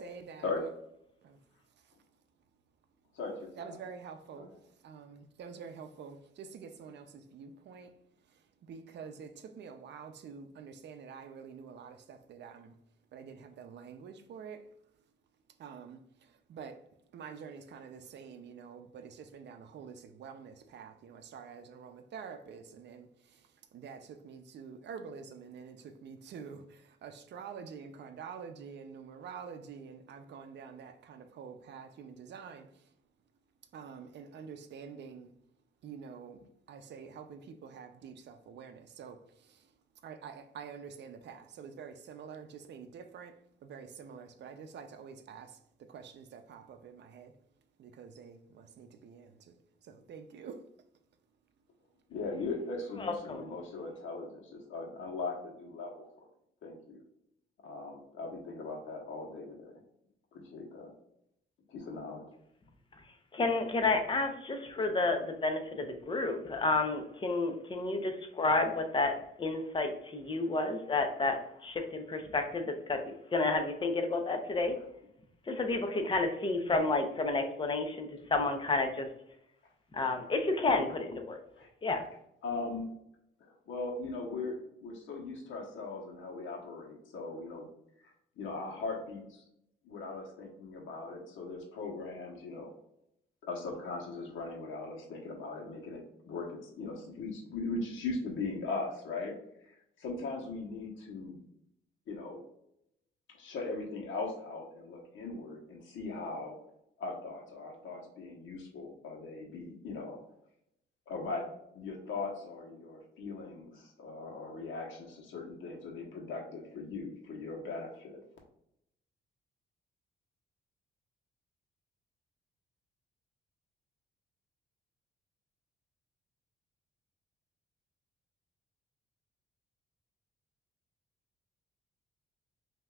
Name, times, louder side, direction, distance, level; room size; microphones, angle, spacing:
voice 1, 0.0-0.4 1.2-1.4 3.6-4.5 4.8-7.9 8.7-12.7 13.1-14.6 15.6-16.0 16.5-16.8 17.1-23.1 23.7-32.7 33.7-35.3 35.8-39.2 40.0-43.3 43.6-45.5 45.9-47.3 47.8-49.5 49.9-50.6, right 6 dB, 60° right, 0.5 m, -47 dB
voice 2, 3.1-3.8 4.4-4.6 52.1-56.3 56.6-57.0 57.6-59.8 60.3-60.9 61.7-62.3 81.5-81.7 82.4-82.9 83.4-87.7 88.0-89.4 89.8-92.7 93.4-99.3 99.6-101.4 102.1-102.4 103.4-106.6 107.0-110.2 111.1-111.5 111.7-118.2, left 3 dB, 75° left, 1.2 m, -39 dB
voice 3, 53.0-53.4 63.3-74.7 75.5-79.1 79.9-81.4 81.8-82.0, left 3 dB, 25° left, 0.7 m, -31 dB
5.4 x 2.8 x 2.3 m
cardioid pair, 90°, 20 cm